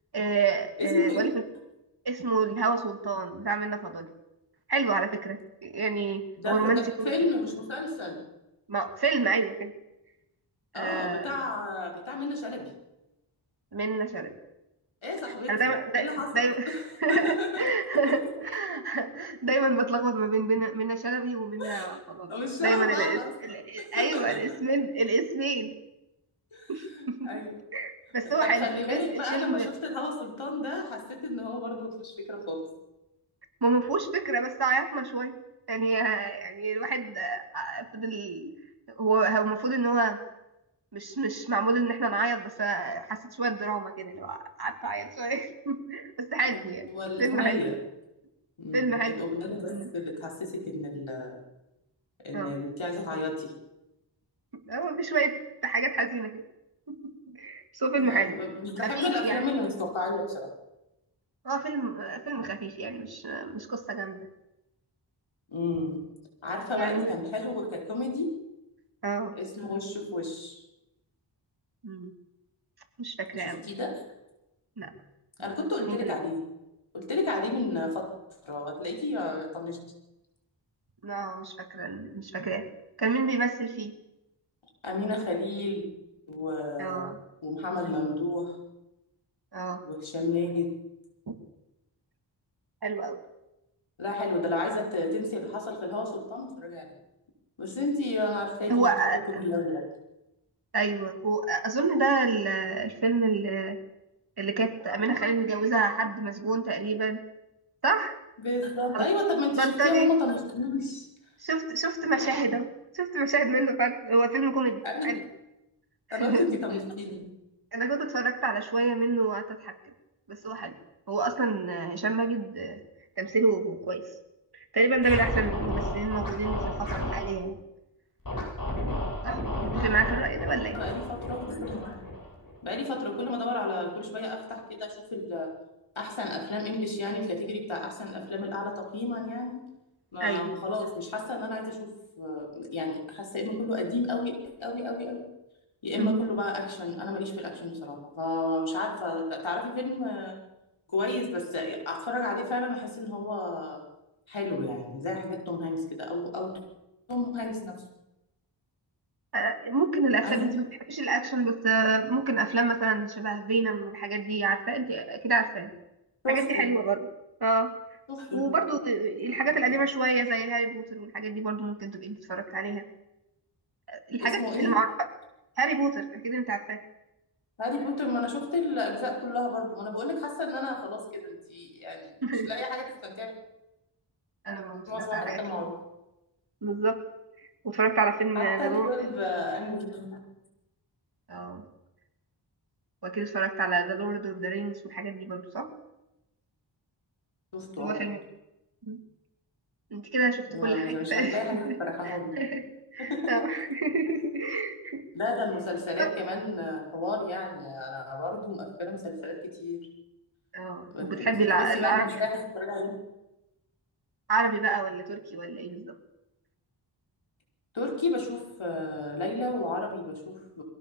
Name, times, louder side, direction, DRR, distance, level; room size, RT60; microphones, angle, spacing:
voice 1, 0.1-1.3 2.0-4.1 4.7-7.1 8.7-9.7 10.7-11.3 13.7-14.3 15.5-22.3 22.6-25.7 26.7-27.4 27.7-29.7 33.6-35.4 35.7-38.5 39.0-40.2 40.9-46.9 47.2-47.6 48.7-49.2 49.7-49.9 52.3-52.5 54.7-56.4 56.9-58.4 58.8-59.4 61.4-64.3 66.7-67.2 69.0-69.3 71.8-72.1 73.0-73.7 74.8-74.9 75.9-76.1 81.0-82.7 83.0-83.9 86.8-87.2 89.5-89.8 91.3-91.4 92.8-93.2 98.7-99.2 100.7-103.8 104.4-107.2 107.8-108.2 108.9-109.1 109.6-110.1 111.4-115.2 116.1-116.6 117.7-119.7 120.3-120.7 121.1-122.8 123.2-124.0 124.7-127.6 129.2-130.8 140.2-140.5 146.0-146.2 159.3-165.7 166.3-167.0 167.4-167.7 168.3-172.8 173.9-174.9 175.6-176.8 182.2-182.5 184.4-185.5 186.6-187.0 187.6-188.9 191.3-191.6 193.0-195.7 197.8-198.2 198.9-199.0 199.9-202.6 202.9-205.1 206.0-206.1 210.5-212.1 214.3-215.9, right 3 dB, 55° right, 5 dB, 2.8 m, -28 dB
voice 2, 0.8-1.3 6.4-8.2 10.7-12.7 15.0-15.5 16.0-16.8 17.1-17.7 18.0-18.1 21.6-22.0 22.3-23.3 23.8-24.6 26.5-27.6 28.2-32.7 46.9-47.7 48.6-51.4 52.2-53.6 58.0-60.5 65.5-66.0 66.4-68.3 69.4-70.6 73.4-74.1 75.4-76.4 76.9-78.1 78.4-79.8 84.8-85.9 86.3-87.1 87.4-88.6 89.8-90.7 94.0-96.9 97.6-98.9 99.3-99.9 108.4-111.1 114.8-115.1 116.1-117.3 130.7-132.0 132.6-135.6 136.0-139.6 140.1-145.3 145.8-150.4 150.9-153.9 154.3-156.6 157.1-157.8 160.2-160.5 166.2-166.7 168.1-168.5 174.2-174.7 177.6-182.2 182.5-183.3 184.9-185.9 188.4-190.2 197.5-198.1 200.5-202.4 203.0-203.5 205.1-209.9 210.9-213.0 217.7-220.6, left 2 dB, 90° left, 1 dB, 5.2 m, -31 dB
Scratching (performance technique), 125.0-127.3 128.2-132.6, left 1 dB, 45° left, 7.8 m, -32 dB
23.0 x 17.0 x 7.1 m, 0.92 s
wide cardioid pair, 75°, 45 cm